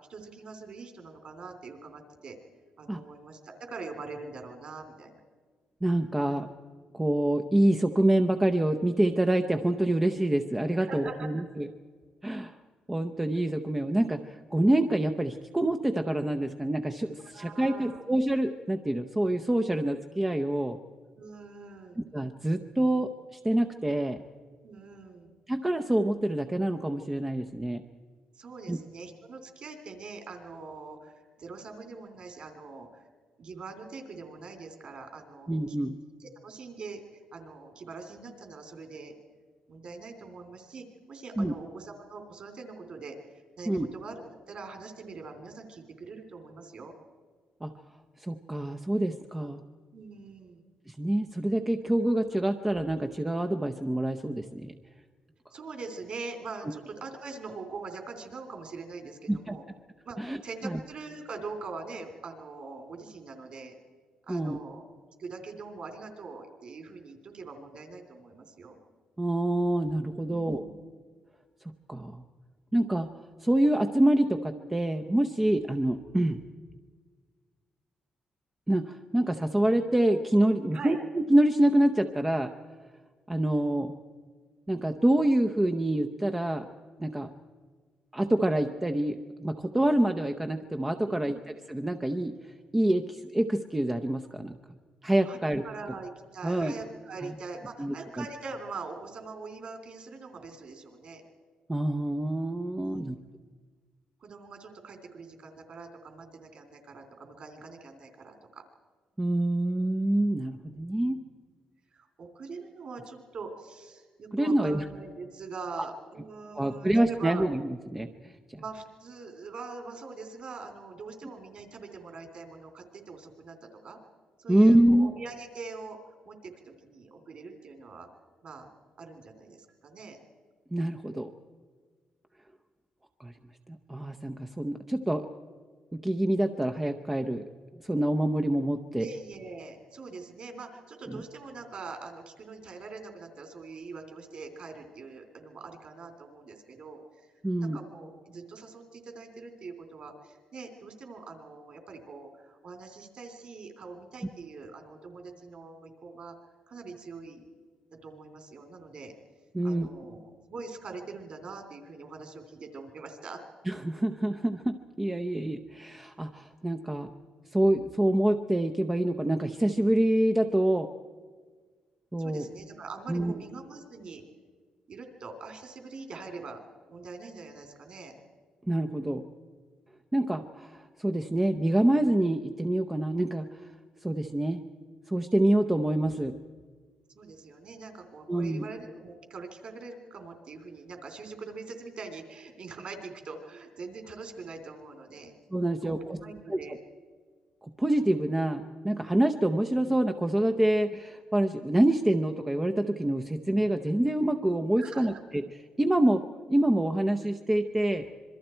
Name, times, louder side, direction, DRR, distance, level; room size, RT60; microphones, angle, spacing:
voice 1, 0.1-2.4 2.8-5.2 10.8-11.3 17.2-18.0 21.2-22.0 24.6-25.4 28.3-31.1 31.4-33.1 33.4-35.7 36.2-39.1 39.7-46.9 49.9-50.6 55.5-59.6 60.0-63.7 64.3-64.8 65.2-68.8 70.2-70.8 80.7-81.0 91.0-91.4 95.2-95.4 95.6-101.2 102.7-103.3 104.2-108.6 110.8-111.2 111.9-117.4 118.6-124.0 124.4-126.0 126.2-128.1 128.4-128.7 129.0-130.2 139.0-147.3 147.6-156.3 156.7-157.5 157.9-159.1 159.6-163.4 172.2-174.2 174.9-176.6 176.9-178.1 187.1-196.8 204.8-205.2, right 4 dB, 45° right, 5 dB, 3.3 m, -43 dB
voice 2, 5.8-6.5 6.9-11.7 12.2-12.5 12.9-20.8 22.1-24.2 25.5-27.8 28.7-28.8 35.5-36.0 41.4-41.5 43.7-43.9 47.6-47.7 48.2-49.6 50.9-54.7 59.3-59.6 60.2-60.4 60.6-60.8 64.3-64.6 69.2-70.6 71.9-72.2 72.7-73.1 73.4-76.4 78.7-82.5 83.3-83.9 84.7-86.7 87.0-87.3 88.1-92.3 92.7-94.6 95.0-95.6 96.4-96.7 97.2-97.3 97.8-98.2 101.7-103.2 109.2-111.2 114.3-114.8 116.6-117.6 117.9-118.3 124.5-125.1 130.7-131.3 133.2-133.3 133.7-135.3 136.0-137.4 137.9-139.1 141.1-141.2 147.4-147.8 159.5-159.9 163.7-167.1 167.5-170.9 172.1-172.5 173.1-173.4 178.7-179.2 180.1-180.7 181.0-183.5 184.0-184.6 185.1-186.4 188.3-188.7 195.5-196.2 196.5-196.6 197.6-205.4 205.8-206.2 206.5-208.0, right 1 dB, 10° right, 6 dB, 0.7 m, -26 dB
26.5 x 22.5 x 4.5 m, 1.5 s
cardioid pair, 160°, 3 cm